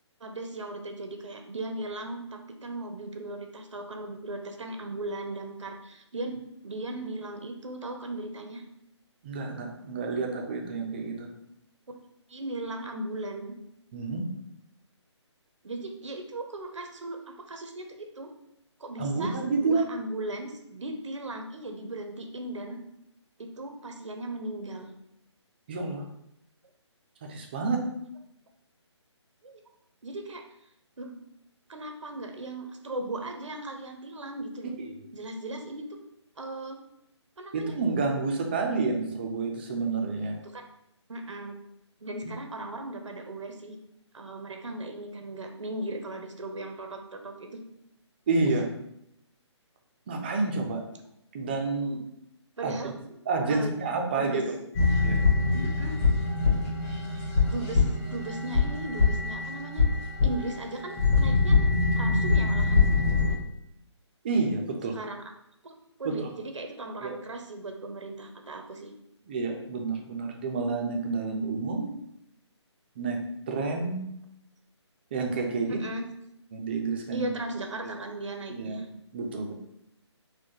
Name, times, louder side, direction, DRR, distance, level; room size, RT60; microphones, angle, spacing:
voice 1, 0.2-6.4 6.6-8.6 12.3-13.5 15.6-18.3 18.8-22.8 23.4-24.9 29.4-29.6 30.0-30.4 31.0-31.1 31.7-34.7 35.1-36.0 36.4-36.8 37.4-37.7 40.5-40.6 41.1-41.6 42.0-43.8 44.1-47.6 52.6-52.9 53.5-53.8 54.0-54.4 55.5-56.0 57.5-59.9 60.2-61.6 62.0-62.9 64.9-65.2 65.6-65.7 66.0-68.9 75.6-76.0 77.1-78.9, right 2 dB, 90° right, 4 dB, 0.6 m, -37 dB
voice 2, 9.2-11.3 13.9-14.3 19.0-19.9 25.7-26.0 27.2-27.8 34.6-35.1 37.5-40.4 42.2-42.3 48.3-48.7 50.1-50.8 51.3-52.0 52.6-52.9 53.3-54.4 55.0-55.2 64.2-65.0 66.0-66.3 67.0-67.1 69.3-71.9 73.0-73.2 73.5-74.1 75.1-75.8 76.5-77.3 77.8-77.9 78.5-78.8 79.1-79.5, right 3 dB, 20° right, 2 dB, 0.4 m, -29 dB
alien wreckage exploration, 54.7-63.3, left 4 dB, 30° left, 1.3 m, -24 dB
4.2 x 2.2 x 3.0 m, 0.78 s
figure-of-eight pair, 155°, 15 cm